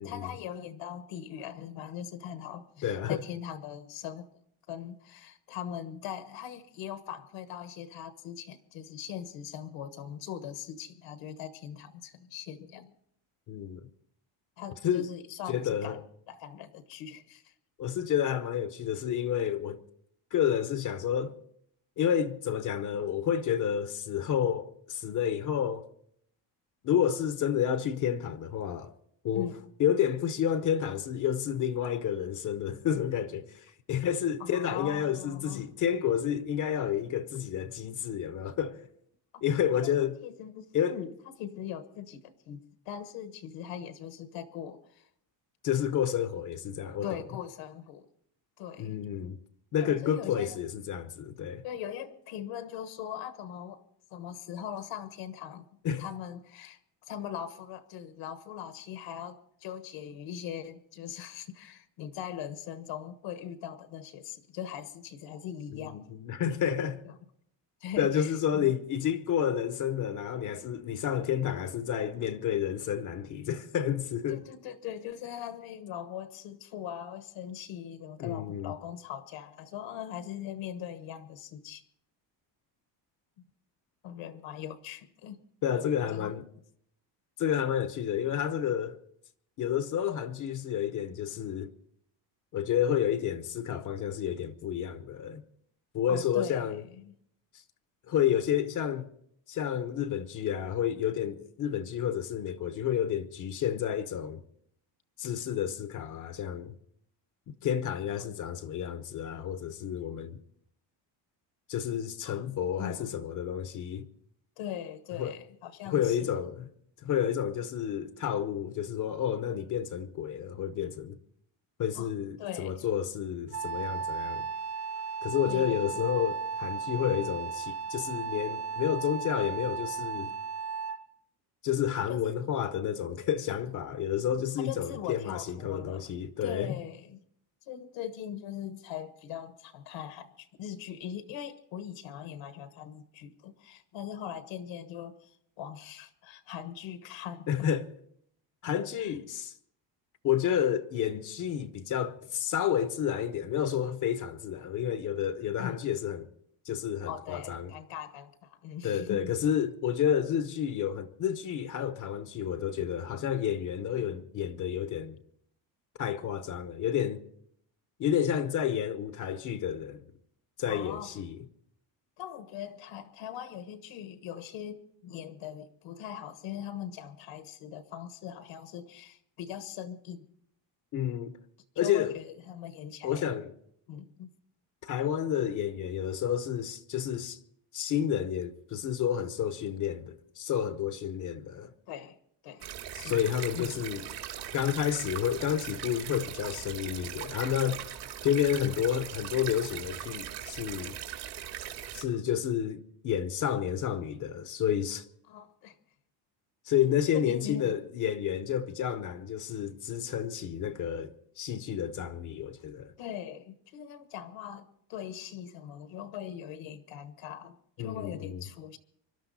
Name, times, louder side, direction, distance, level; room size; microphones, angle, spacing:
voice 1, 0.0-4.3 4.7-12.9 14.6-16.0 16.3-17.5 29.3-29.6 34.4-35.6 39.3-39.4 40.2-45.0 47.0-48.1 48.6-49.0 49.8-50.6 51.6-53.8 54.1-55.7 56.0-66.0 67.0-67.1 67.8-68.7 74.3-81.8 84.0-85.4 86.1-86.3 96.1-97.1 112.2-112.4 112.8-113.1 114.6-116.4 121.9-122.1 122.4-122.9 125.4-126.0 132.1-132.4 134.6-136.1 136.4-137.2 137.7-147.5 149.0-149.1 155.6-155.8 157.0-159.3 170.7-171.1 172.2-180.3 181.8-183.2 183.9-184.3 191.9-192.2 192.4-192.7 193.0-193.3 193.5-193.9 205.3-205.7 207.1-207.7 213.0-218.8, left 10 dB, 75° left, 1.3 m, -41 dB
voice 2, 2.8-3.2 13.5-13.9 14.8-15.1 15.5-16.0 17.8-19.8 20.3-21.4 22.0-25.9 26.8-28.9 29.2-29.5 29.8-38.8 39.4-40.2 40.7-41.0 45.6-47.2 48.8-49.4 49.7-51.6 55.8-56.1 65.7-67.0 68.0-74.4 78.2-78.7 85.6-86.4 87.4-89.0 89.6-91.7 92.5-95.4 95.9-96.8 98.1-99.1 99.5-104.4 105.2-106.8 107.6-110.4 111.7-114.1 115.2-115.3 115.9-116.7 117.0-121.2 121.8-124.5 125.2-130.3 131.6-136.7 147.5-147.9 148.6-149.5 150.2-156.3 156.6-157.7 158.8-165.2 166.0-167.2 168.0-170.1 170.6-171.4 180.9-181.4 181.8-182.2 183.0-183.5 184.8-187.4 187.7-191.7 192.9-194.1 194.5-197.8 198.2-201.0 201.9-205.1 206.7-212.9 217.8-218.4, left 9 dB, 45° left, 0.8 m, -30 dB
Wind instrument woodwind instrument, 123.5-131.1, right 5 dB, 30° right, 0.5 m, -35 dB
sound 1, 192.6-202.0, right 10 dB, 65° right, 2.4 m, -40 dB
25.0 x 12.0 x 4.1 m
cardioid pair, 175°, 44 cm